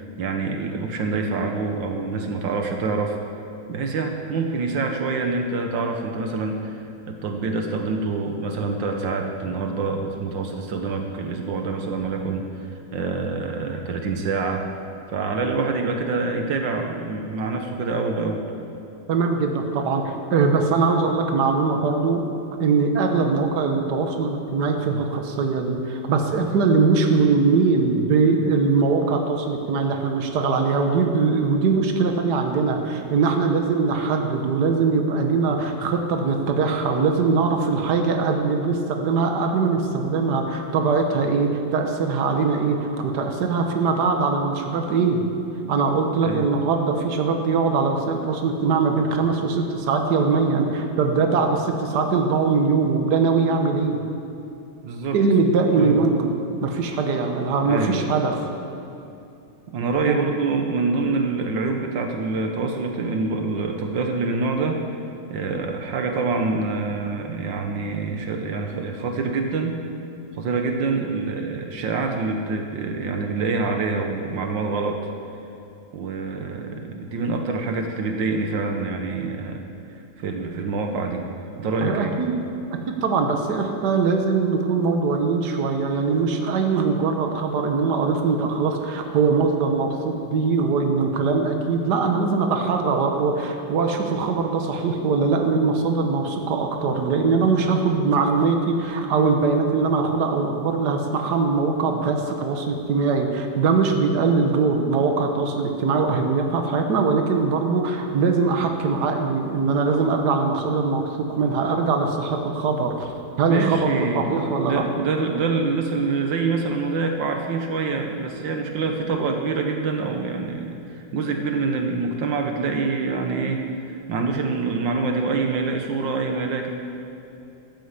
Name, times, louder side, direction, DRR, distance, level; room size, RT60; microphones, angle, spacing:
voice 1, 0.2-3.2 3.7-14.7 15.1-18.5 46.2-46.4 54.8-55.2 55.8-56.0 57.7-58.0 59.7-64.8 65.3-69.8 70.4-75.0 75.9-79.6 80.2-81.3 81.6-82.2 113.5-126.7, right 4 dB, 80° right, 4 dB, 1.7 m, -26 dB
voice 2, 19.1-22.2 22.6-45.2 45.7-54.0 55.1-56.3 56.6-58.4 60.1-60.2 81.8-82.3 83.0-113.1 113.4-113.9 114.1-114.8, right 4 dB, 65° right, 4 dB, 1.7 m, -21 dB
13.0 x 9.0 x 8.2 m, 2.8 s
omnidirectional pair, 2.0 m